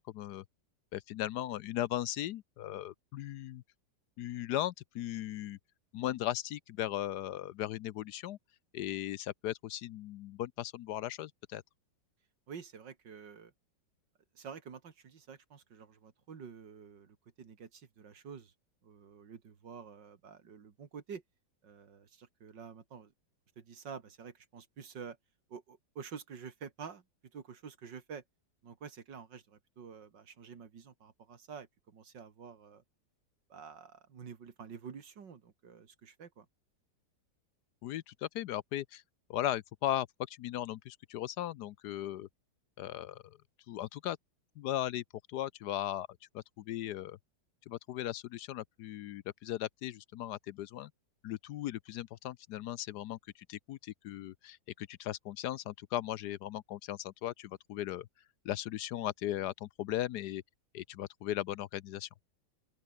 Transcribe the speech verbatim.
comme, heu, bah, finalement une avancée, heu, plus plus lente, plus moins drastique vers, heu, vers une évolution et ça peut être aussi une bonne façon de voir la chose peut-être. Oui, c'est vrai que c'est vrai que maintenant que tu le dis, c'est vrai que je pense que genre je vois trop le le côté négatif de la chose, au au lieu de voir, heu, bah, le le bon côté. Heu, c'est-à-dire que là maintenant, je te dis ça, bah, c'est vrai que je pense plus, heu, aux aux aux choses que je fais pas, plutôt qu'aux choses que je fais. Donc ouais, c'est clair, en vrai, je devrais plutôt, heu, bah, changer ma vision par rapport à ça et puis commencer à voir, heu, bah, mon évolu enfin l'évolution, donc heu, ce que je fais, quoi. Oui, tout à fait, mais après, voilà, il faut pas faut pas que tu minores non plus ce que tu ressens donc heu heu, tout en tout cas, tout va aller pour toi. Tu vas tu vas trouver, heu, tu vas trouver la solution la plus la plus adaptée justement à tes besoins. Le tout et le plus important finalement, c'est vraiment que tu t'écoutes et que et que tu te fasses confiance. En tout cas, moi, j'ai vraiment confiance en toi. Tu vas trouver le la solution à tes à ton problème et et tu vas trouver la bonne organisation.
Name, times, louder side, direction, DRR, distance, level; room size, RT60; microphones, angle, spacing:
voice 1, 0.1-0.4 0.9-3.6 4.2-5.6 5.9-8.4 8.7-11.6 37.8-39.0 39.3-42.3 42.8-43.2 43.7-44.2 44.6-45.0 45.3-46.1 46.3-47.2 47.7-50.9 51.2-53.2 53.5-58.1 58.4-60.4 60.7-62.1, left 13 dB, 70° left, 1.1 m, -37 dB
voice 2, 12.5-13.5 14.3-18.5 18.8-21.2 21.6-23.1 23.6-25.2 25.5-27.0 27.3-28.2 28.6-32.8 33.5-36.5, right 6 dB, 75° right, 2.7 m, -49 dB
open air
omnidirectional pair, 2.0 m